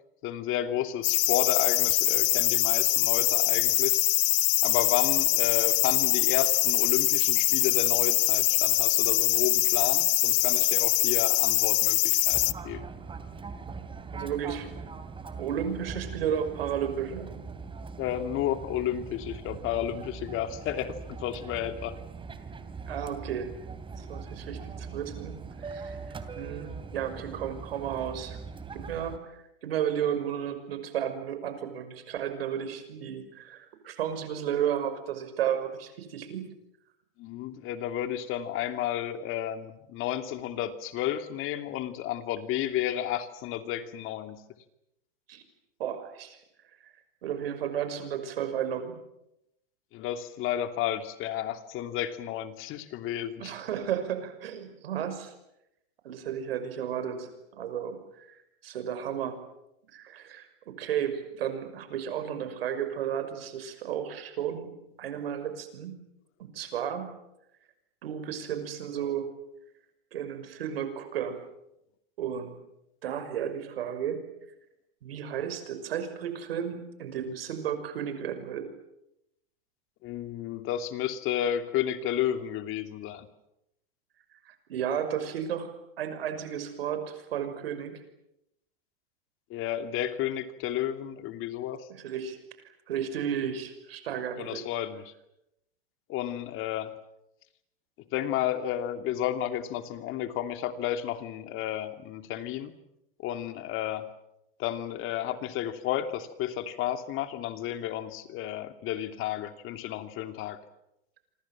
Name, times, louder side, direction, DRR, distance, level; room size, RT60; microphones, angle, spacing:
voice 1, 0.2-4.0 4.6-12.9 18.0-22.0 37.2-44.4 49.9-53.5 80.0-83.3 89.5-91.9 94.4-95.1 96.1-96.9 98.1-102.7 103.2-104.0 104.6-110.6, left 11 dB, 45° left, 8 dB, 2.8 m, -32 dB
sound 1, 1.0-12.5, left 20 dB, 70° left, 1.0 m, -23 dB
Fixed-wing aircraft airplane, 12.3-29.2, right 5 dB, 15° right, 2.9 m, -41 dB
voice 2, 14.1-14.7 15.4-17.3 22.9-23.5 24.0-26.0 26.4-28.4 28.7-36.5 45.3-45.4 45.8-46.4 47.2-48.9 53.4-55.3 56.0-59.4 59.9-65.9 66.4-67.1 68.0-69.3 70.1-71.4 72.2-72.6 73.0-74.2 75.0-78.7 84.5-85.7 86.0-88.0 91.9-92.4 92.9-94.6, right 9 dB, 85° right, 9 dB, 6.1 m, -33 dB
28.0 x 25.5 x 7.5 m, 0.86 s
supercardioid pair, 120°, 29 cm